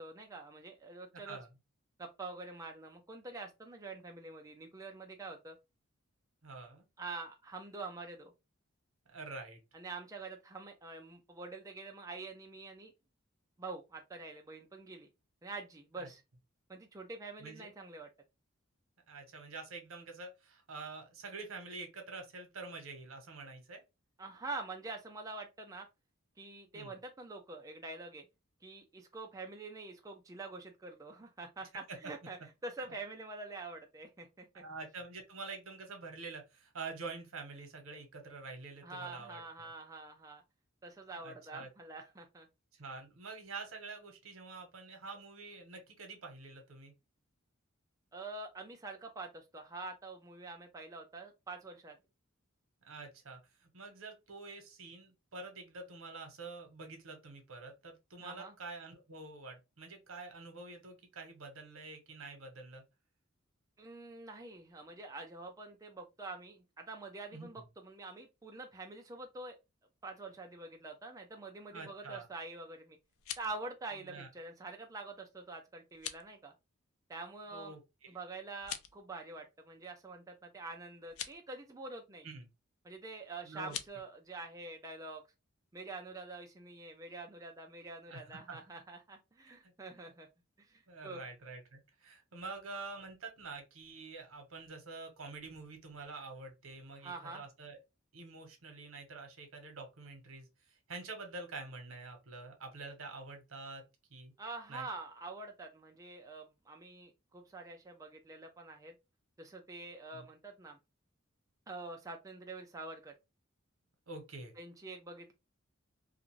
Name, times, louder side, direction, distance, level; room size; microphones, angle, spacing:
voice 1, 0.0-1.4 2.0-5.6 7.0-8.3 9.7-12.9 13.6-15.1 15.4-16.2 16.7-18.1 24.2-25.9 26.4-28.3 28.6-32.4 32.6-34.6 38.8-40.4 40.8-42.5 48.1-52.0 58.2-58.5 63.8-69.6 70.0-73.0 73.4-76.5 77.1-77.8 78.1-82.3 82.8-85.2 85.7-90.3 90.6-91.2 97.0-97.4 104.4-108.9 109.4-110.8 111.7-113.1 114.6-115.3, right 3 dB, 15° right, 0.4 m, -46 dB
voice 2, 1.1-1.5 6.4-6.9 9.1-9.6 16.0-16.1 17.4-17.7 19.1-23.8 26.7-27.0 32.8-32.9 34.5-39.7 41.1-41.7 42.7-46.9 52.8-62.8 67.3-67.7 71.7-72.3 74.0-74.3 77.5-78.2 82.2-82.5 83.4-83.8 88.1-88.2 88.5-88.6 89.5-89.7 90.9-97.8 98.1-100.5 100.9-103.8 104.1-104.3 104.7-104.9 110.1-110.3 114.1-114.5, right 3 dB, 80° right, 1.0 m, -47 dB
sound 1, 73.0-73.6 75.9-76.3 78.5-79.0 81.0-81.4 83.6-83.9, left 10 dB, 85° left, 0.4 m, -43 dB
2.5 x 2.4 x 3.0 m
head